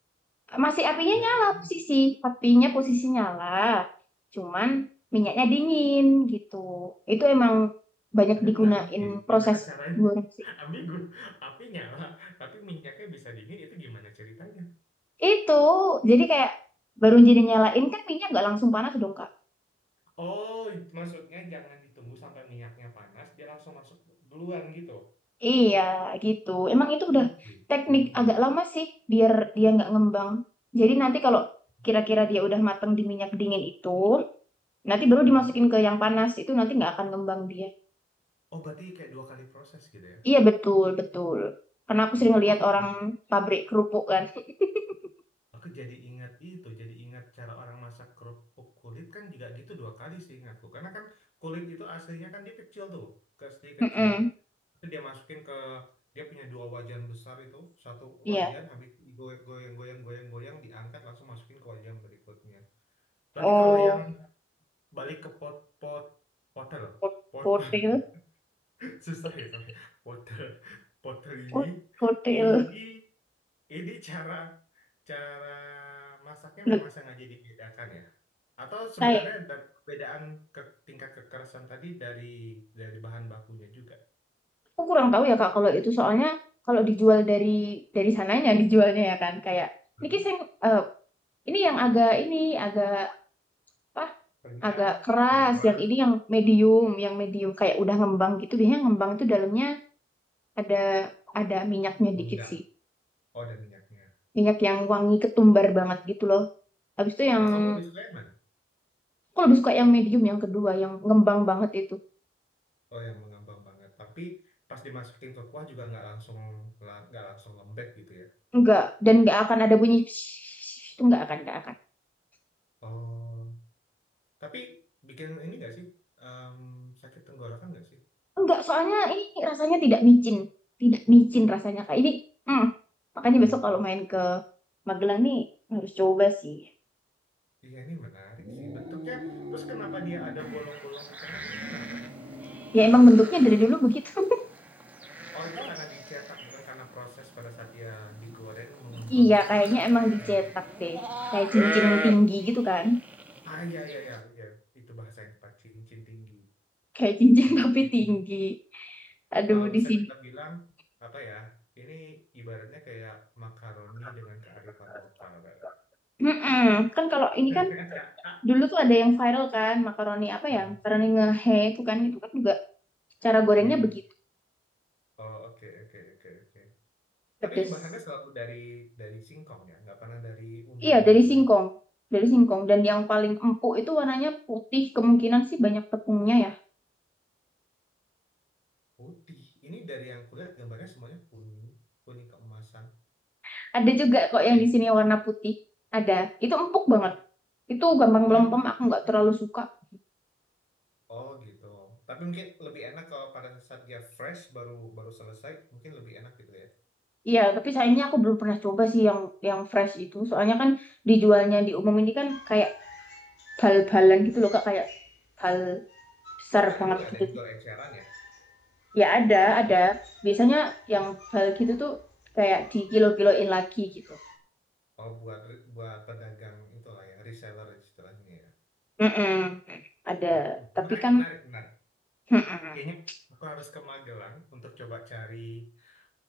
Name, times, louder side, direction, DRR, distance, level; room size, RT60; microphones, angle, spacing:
voice 1, 0.5-3.9 4.3-7.7 8.1-9.6 10.0-10.1 15.2-16.6 17.0-19.3 25.4-27.3 27.7-30.4 30.7-31.5 31.8-34.3 34.8-37.7 40.2-41.5 41.9-44.9 53.8-54.3 58.3-58.5 63.4-64.0 67.4-68.0 71.5-71.7 72.0-72.7 76.7-76.8 79.0-79.2 84.8-86.4 86.7-89.7 90.0-90.9 91.5-93.2 94.0-94.1 94.6-99.8 100.6-102.4 104.3-106.5 107.0-107.8 109.4-112.0 118.5-121.7 128.4-130.5 130.8-132.2 132.5-132.7 133.2-134.4 134.9-135.5 135.7-136.7 142.7-144.4 149.1-151.0 151.3-153.0 156.9-160.1 164.0-164.1 164.9-165.0 165.6-165.7 166.2-167.7 168.4-172.6 173.2-174.0 177.6-177.7 180.8-181.7 182.1-186.6 193.4-195.5 195.9-197.2 197.7-199.7 207.3-212.7 213.6-214.9 215.4-215.8 216.4-217.0 218.9-219.9 220.2-222.0 222.4-224.0 229.0-229.8 230.1-231.2 232.3-232.8, left 1 dB, 10° left, 10 dB, 0.7 m, -22 dB
voice 2, 1.1-1.7 8.4-10.1 10.4-14.8 20.2-25.1 27.1-27.6 27.9-28.3 35.3-35.5 38.5-40.3 42.2-42.9 45.5-53.1 53.4-54.2 54.8-55.9 56.1-62.7 63.3-64.2 64.9-66.1 66.6-66.9 67.3-68.0 68.8-73.0 73.7-78.1 78.6-84.0 90.0-90.3 94.4-95.0 95.3-95.8 96.4-96.5 102.1-102.5 103.3-104.1 107.4-108.3 112.9-118.3 122.8-123.6 124.4-124.8 125.0-125.9 126.2-128.0 133.4-133.6 137.6-142.1 145.3-149.6 150.2-150.4 153.4-156.5 157.4-157.6 158.0-158.2 159.5-160.7 161.0-165.6 167.5-168.4 170.5-170.8 173.6-173.9 175.2-176.7 177.4-181.4 189.0-191.8 192.1-192.9 194.5-194.7 197.0-197.1 198.3-198.9 201.1-206.7 216.5-218.1 219.4-219.8 225.0-228.5 230.3-231.7 232.8-233.0 233.4-236.1, left 1 dB, 40° left, 4 dB, 4.0 m, -42 dB
sound 1, 138.4-140.7 141.3-143.5, equal, 30° right, 2.5 m, -41 dB
Sheep Norway RF, 140.4-154.2, right 1 dB, 10° right, 1.6 m, -38 dB
sound 2, 212.3-224.4, left 2 dB, 75° left, 3.5 m, -49 dB
12.0 x 9.7 x 5.7 m, 0.39 s
head